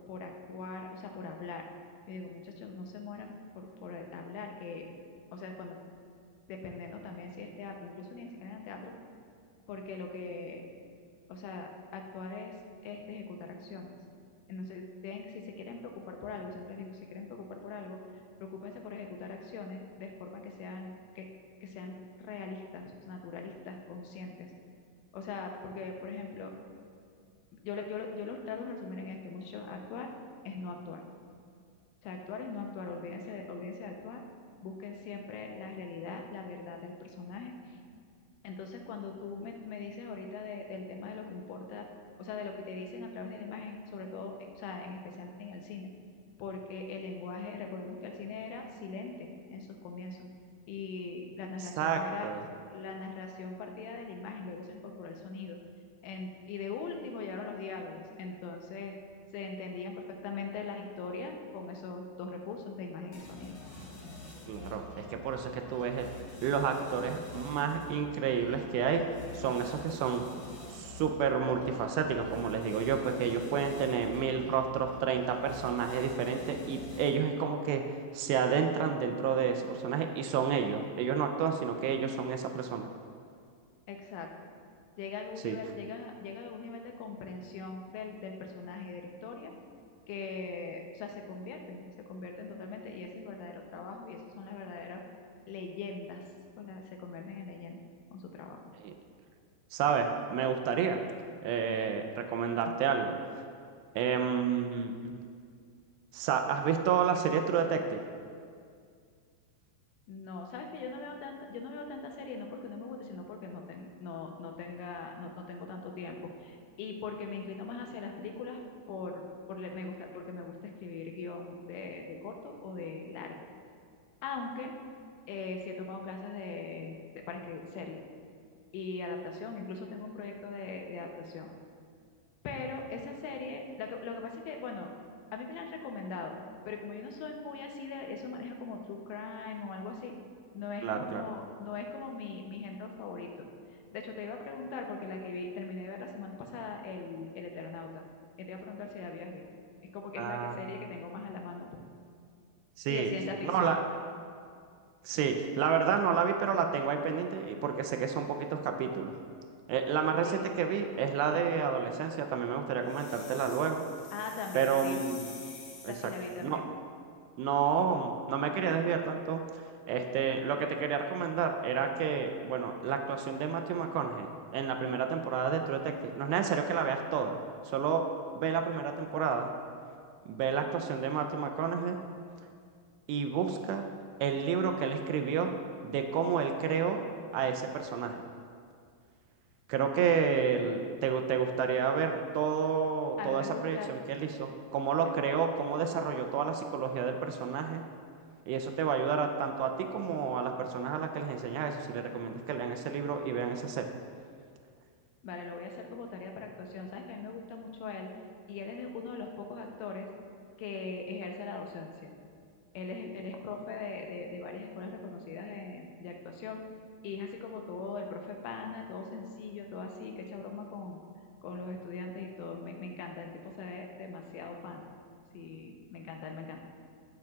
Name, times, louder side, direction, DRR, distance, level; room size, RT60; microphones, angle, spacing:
voice 1, 0.1-1.7 2.1-4.9 5.3-5.8 6.5-9.0 9.7-10.6 11.3-12.6 12.8-14.0 14.5-18.0 18.4-21.3 21.6-24.5 25.1-26.5 27.5-30.1 30.5-31.0 32.0-34.2 34.6-37.8 38.4-41.9 42.2-45.9 46.4-50.3 50.7-52.3 52.7-55.6 56.0-59.0 59.3-63.6 83.9-84.3 85.0-89.5 90.1-95.0 95.5-96.2 96.6-97.8 98.1-98.6 110.1-118.6 118.9-123.4 124.2-124.7 125.3-128.0 128.7-131.5 132.4-134.9 135.3-136.4 136.7-140.2 140.5-143.5 143.7-148.0 148.4-149.4 149.9-151.8 152.9-153.9 160.2-160.5 164.1-165.0 165.9-166.7 193.2-194.0 205.2-208.1 208.5-210.1 210.6-212.1 212.7-216.6 217.0-221.0 221.4-224.8 225.3-226.6, left 4 dB, 90° left, 3 dB, 3.4 m, -41 dB
voice 2, 51.8-52.4 64.5-66.1 66.4-69.0 69.3-70.2 70.7-77.8 78.1-82.9 85.4-85.6 98.8-98.9 99.7-101.0 101.4-103.2 104.0-105.2 106.1-108.0 140.8-141.2 150.2-150.6 152.8-153.1 153.4-153.8 155.0-159.2 159.7-163.9 164.5-165.3 165.8-165.9 166.4-166.6 167.4-169.4 169.9-177.4 177.7-178.0 178.4-179.5 180.3-182.0 183.1-183.8 184.2-185.5 185.8-187.0 187.3-188.2 189.7-197.8 198.5-203.9, right 7 dB, 85° right, 5 dB, 2.5 m, -30 dB
sound 1, 63.1-77.3, left 2 dB, 45° left, 2.2 m, -47 dB
sound 2, 162.9-166.5, left 4 dB, 65° left, 2.1 m, -49 dB
21.0 x 7.8 x 2.4 m, 2.2 s
omnidirectional pair, 5.5 m